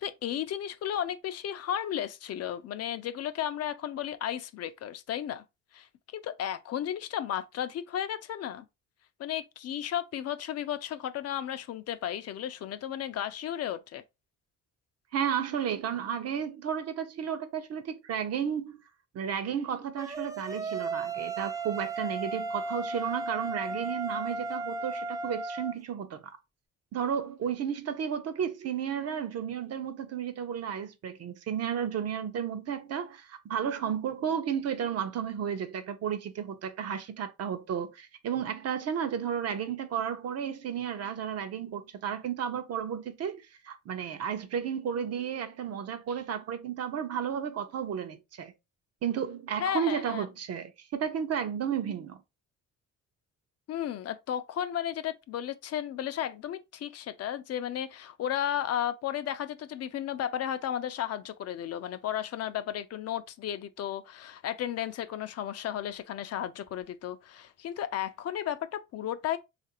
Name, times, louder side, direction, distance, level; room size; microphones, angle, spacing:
voice 1, 0.0-5.4 5.7-5.9 6.1-8.6 9.2-14.0 49.6-50.3 53.7-69.4, left 10 dB, 55° left, 0.4 m, -34 dB
voice 2, 15.1-18.8 19.1-26.4 26.9-48.5 49.0-52.2, right 8 dB, 55° right, 0.6 m, -33 dB
sound 1, 20.0-25.7, right 3 dB, 10° right, 0.4 m, -35 dB
3.2 x 2.5 x 2.8 m
cardioid pair, 90°, 30 cm